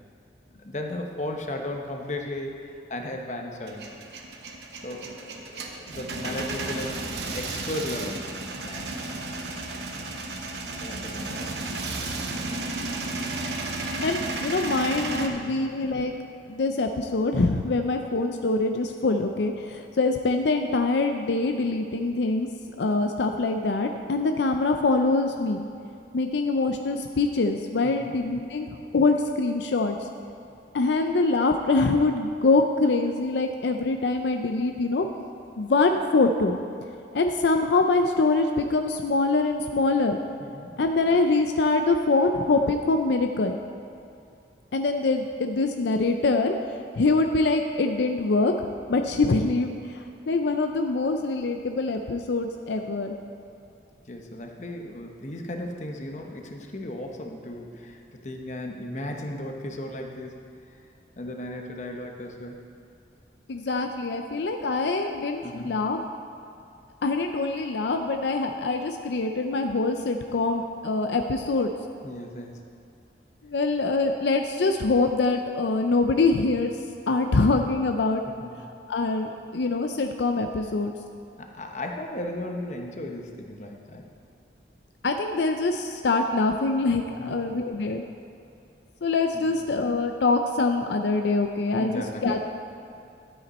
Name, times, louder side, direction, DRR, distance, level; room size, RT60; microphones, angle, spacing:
voice 1, 0.6-4.0 4.8-7.0 7.3-8.2 8.6-9.1 10.3-10.4 10.8-11.4 15.3-15.6 27.8-28.1 40.4-40.8 54.1-60.4 61.2-62.6 65.4-65.8 72.0-72.6 78.4-78.5 81.4-84.0 87.1-87.4 89.3-89.5 91.8-92.4, left 1 dB, 40° left, 3 dB, 0.9 m, -36 dB
Male speech man speaking / Vehicle / Engine starting, 3.7-15.3, right 2 dB, 70° right, 0.9 m, -33 dB
voice 2, 14.0-16.1 16.5-22.5 22.8-25.6 26.1-28.7 28.9-30.1 30.7-35.1 35.6-36.6 37.1-40.2 40.8-43.6 44.7-46.5 47.0-53.1 63.5-66.1 67.0-71.7 73.4-76.7 77.1-78.2 78.9-80.9 85.0-88.0 89.0-92.4, left 3 dB, 75° left, 5 dB, 0.5 m, -24 dB
12.5 x 8.2 x 4.2 m, 2.6 s
head